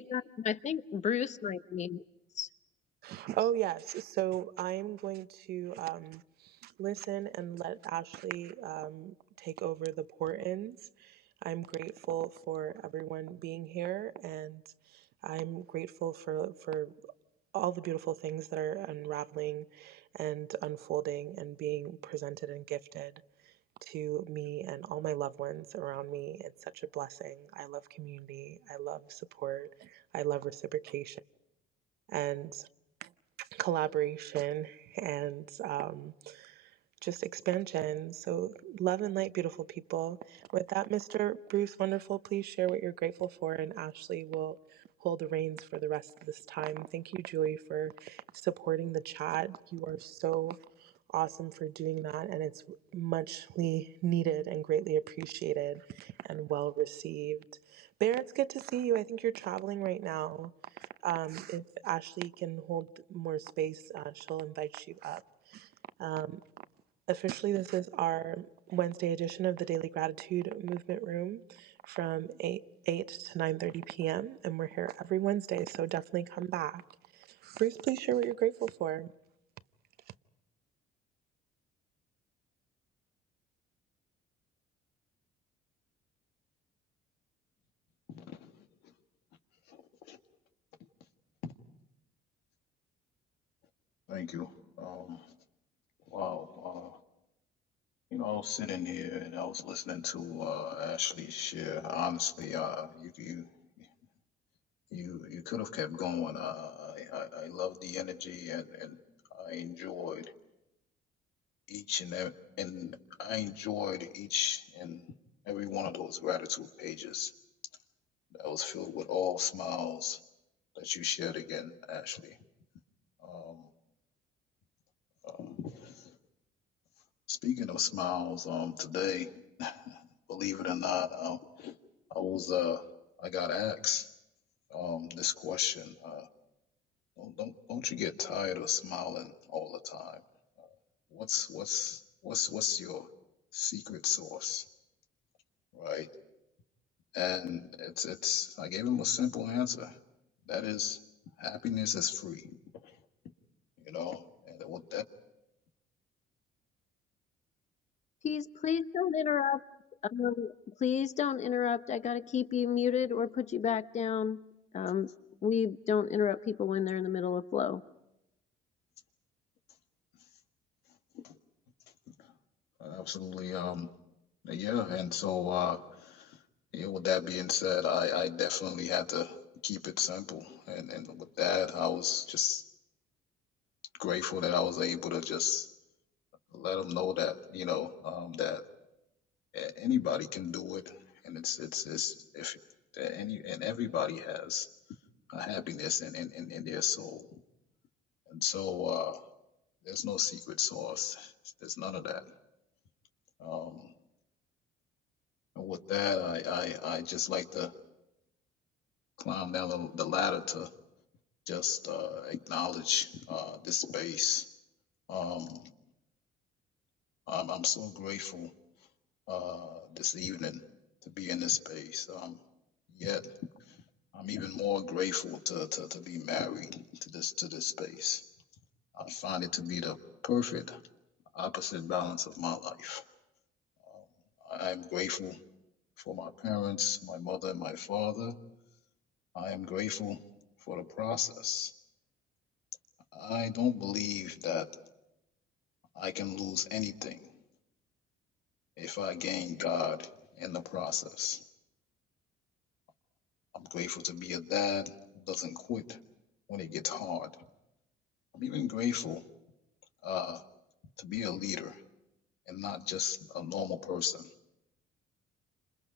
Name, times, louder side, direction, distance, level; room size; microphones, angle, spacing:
voice 1, 0.0-2.0 2.4-2.5 158.2-159.6 160.1-160.5 160.8-164.4 164.7-165.1 165.4-167.8, left 8 dB, 45° left, 1.0 m, -31 dB
voice 2, 3.0-6.2 6.6-10.8 11.0-14.6 15.2-16.9 17.5-23.1 23.9-31.1 32.1-32.5 33.0-33.1 33.4-36.5 37.0-44.6 45.0-57.4 57.7-60.5 60.8-65.2 65.5-65.7 66.0-66.4 67.1-76.8 77.2-79.1, right 13 dB, 75° right, 0.8 m, -35 dB
voice 3, 88.1-88.5 89.7-89.8 90.1-90.2 94.1-95.3 96.1-97.0 98.1-103.5 103.8-103.9 104.9-109.0 109.3-110.3 111.7-115.0 115.4-117.3 118.3-120.2 120.7-122.4 123.2-123.7 125.2-126.1 127.3-129.3 129.6-131.7 132.1-132.9 133.2-134.1 134.7-136.3 137.2-140.2 140.6-140.7 141.1-143.1 143.5-144.6 145.7-146.1 147.1-150.0 150.5-151.0 151.4-153.0 153.8-155.0 171.1-171.3 172.8-173.9 174.4-176.4 176.7-182.6 184.0-185.7 186.5-188.6 189.5-192.6 192.9-194.7 195.3-197.3 198.3-199.3 199.8-201.3 201.6-202.2 203.4-203.9 205.5-207.7 209.2-210.7 211.5-214.5 215.1-215.7 217.3-218.5 219.3-220.6 221.0-222.4 222.9-223.3 223.7-223.8 224.1-228.2 228.9-230.0 230.2-230.8 231.3-233.0 233.9-234.0 234.4-235.4 236.0-238.3 239.3-240.2 240.7-241.7 243.1-244.7 245.9-247.3 248.8-251.4 253.5-256.0 256.5-257.4 258.3-259.2 260.0-260.4 261.0-261.8 262.5-264.3, left 9 dB, 85° left, 1.8 m, -35 dB
29.5 x 27.0 x 5.3 m
cardioid pair, 100°, 16 cm